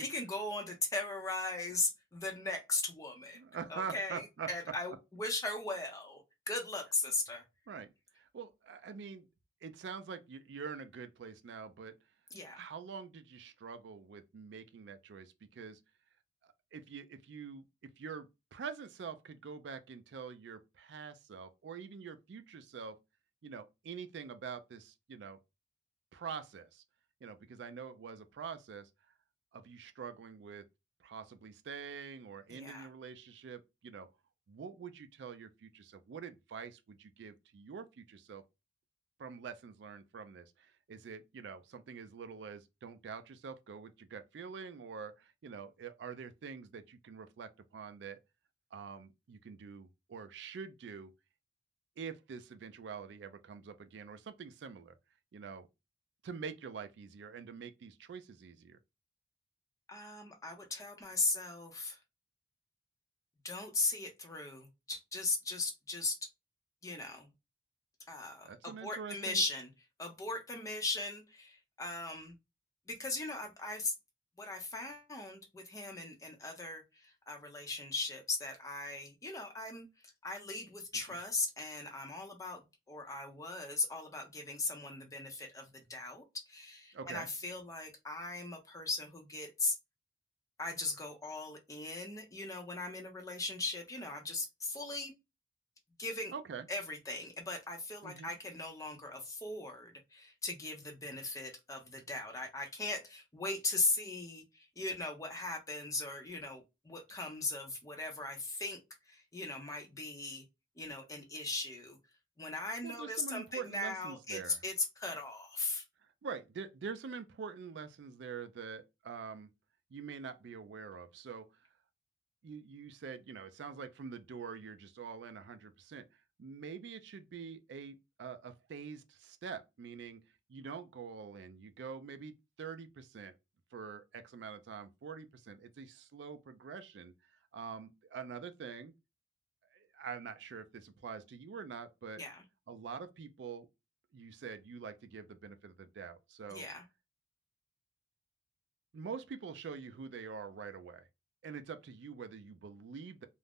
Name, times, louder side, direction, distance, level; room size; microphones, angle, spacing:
voice 1, 0.0-3.4 3.7-7.4 12.3-12.6 32.5-32.9 59.9-62.0 63.4-66.2 66.8-67.3 68.1-69.7 70.0-72.4 72.9-73.9 74.4-79.9 80.2-89.8 90.6-95.1 96.0-96.3 96.7-108.8 109.1-110.4 110.8-112.0 112.4-115.8 142.2-142.4 146.5-146.8, left 2 dB, 20° left, 0.5 m, -38 dB
voice 2, 3.4-4.5 7.7-9.3 9.6-12.0 12.5-15.8 16.7-17.6 18.0-23.0 23.4-25.4 26.1-26.8 27.2-28.9 29.5-30.6 31.0-34.1 34.5-38.4 39.2-48.2 48.7-51.1 52.0-55.0 55.3-55.7 56.2-58.8 68.4-69.4 81.1-81.2 86.9-87.3 96.3-96.7 98.0-98.3 112.8-114.6 116.2-119.5 119.9-121.5 122.4-126.1 126.4-133.3 133.7-137.1 137.5-138.9 139.7-142.2 142.7-143.7 144.1-146.7 148.9-151.1 151.4-153.3, right 6 dB, 70° right, 0.3 m, -45 dB
2.4 x 2.0 x 3.4 m
head